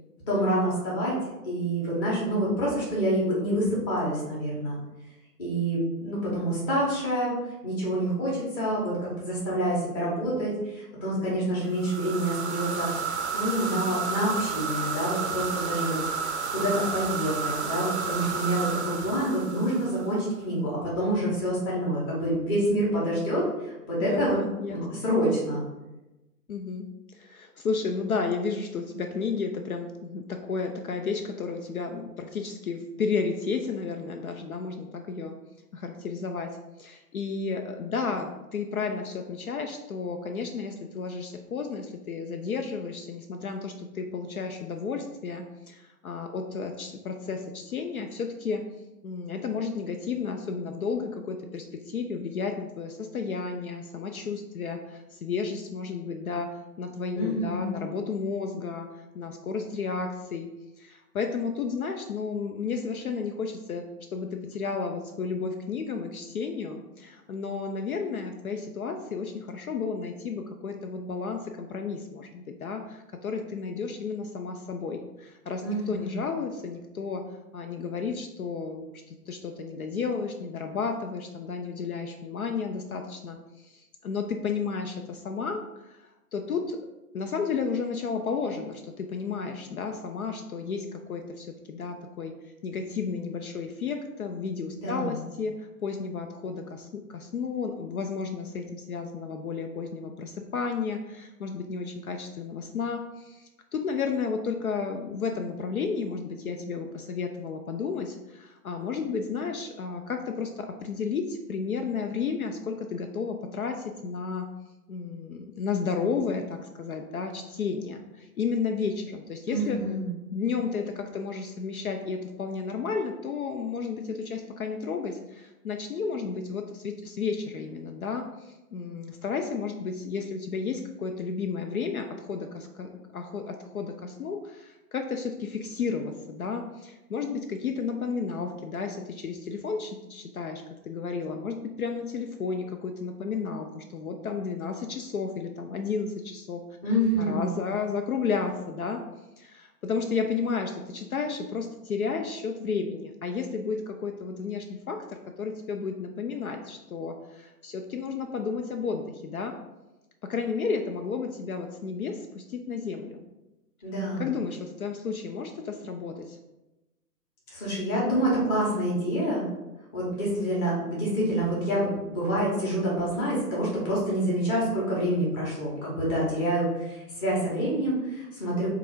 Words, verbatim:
Потом рано вставать, и вот, знаешь, ну вот просто, что я не, вы- не высыпаюсь, наверное. И, ну, потом уставшая, ничего не хочется, вот как-то заставляю себя работать. Потом, конечно же, меньше времени остается, ну, на, на общение, да, вот просто даже куда-то поехать, да, вот потому что у меня вот такой план, вот нужно закончить книгу, а потом уже все остальное, как бы весь мир подождет, вот это вот Ага, м, ясно. срочно. Мгм. Слушай, ну да, я вижу, что у тебя книги — это прям, м, такое такая вещь, которая у тебя, м, практически в приоритете, наверное, даже, да, можно так ее охарактеризовать. И, э, да, ты правильно все отмечаешь, что, конечно, если ты ложишься поздно, если ты задерживаешься, несмотря на то, что ты получаешь удовольствие, а, от, э, ч процесса чтения, все таки это может негативно, особенно в долгой какой-то перспективе, влиять на твое состояние, самочувствие, свежесть, может быть, да, на твою, да, Мгм. на работу мозга, на скорость реакций. Поэтому тут, знаешь, ну, мне совершенно не хочется, чтобы ты потеряла вот свою любовь к книгам и к чтению, но, наверное, в твоей ситуации очень хорошо было найти бы какой-то вот баланс и компромисс, может быть, да, который ты найдешь именно сама с собой. Раз никто не Мгм. жалуется, никто а, не говорит, что, что ты что-то не доделываешь, не дорабатываешь, там, да, не уделяешь внимания достаточно, но ты понимаешь это сама, то тут на самом деле уже начало положено, что ты понимаешь, да, сама, что есть какой-то все-таки, да, такой негативный небольшой эффект в виде Да. усталости, позднего отхода ко сну, ко сну, возможно, с этим связанного более позднего просыпания, может быть, не очень качественного сна. Тут, наверное, вот только в этом направлении, может быть, я тебе бы посоветовала подумать. А, может быть, знаешь, а, как-то просто определить примерное время, сколько ты готова потратить на, м, на здоровое, так сказать, да, чтение именно вечером. То есть если Мгм. днем ты это как-то можешь совмещать, и это вполне нормально, то, может быть, эту часть пока не трогать. Начни, может быть, вот с, веч- с вечера именно, да. М, Старайся, может быть, если у тебя есть какое-то любимое время отхода ко, ска- охо- отхода ко сну, как-то все-таки фиксироваться, да. Может быть, какие-то напоминалки, да, если ты через телефон счит- считаешь, как ты говорила, может быть, прямо на телефоне какую-то напоминалку, что вот там двенадцать часов или там одиннадцать часов, пора Мгм. за- закругляться, да. Потому что я понимаю, что ты читаешь и просто теряешь счет времени. А если будет какой-то вот внешний фактор, который тебе будет напоминать, что все-таки нужно подумать об отдыхе, да, по крайней мере, это могло бы тебя вот с небес спустить на землю. Как Да. думаешь, вот в твоем случае может это сработать? Слушай, я думаю, это классная идея. Вот действительно, действительно, вот я б- бывает сижу допоздна из-за того, что просто не замечаю, сколько времени прошло. Как бы, да, теряю связь со временем, смотрю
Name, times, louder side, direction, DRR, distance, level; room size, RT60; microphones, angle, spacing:
voice 1, 0.3-1.2 1.4-4.8 5.4-7.3 7.6-12.9 13.3-16.0 16.5-24.4 24.7-25.6 57.1-57.7 75.6-76.2 94.8-95.2 119.5-120.1 146.8-147.5 163.8-164.3 167.5-169.5 169.9-178.7, right 1 dB, 15° left, -5 dB, 0.8 m, -27 dB
sound 1, 11.7-20.3, right 5 dB, 45° right, 0.5 m, -31 dB
voice 2, 24.0-24.8 26.5-26.9 27.1-35.3 35.7-48.6 49.0-60.5 60.8-63.8 64.1-77.2 77.5-86.8 87.1-92.3 92.6-114.5 114.9-119.8 120.3-146.6 147.2-149.0 149.4-159.5 160.3-163.2 164.2-166.4, left 5 dB, 65° left, 5 dB, 0.5 m, -32 dB
3.8 x 2.4 x 4.5 m, 1.0 s
figure-of-eight pair, 130°, 48 cm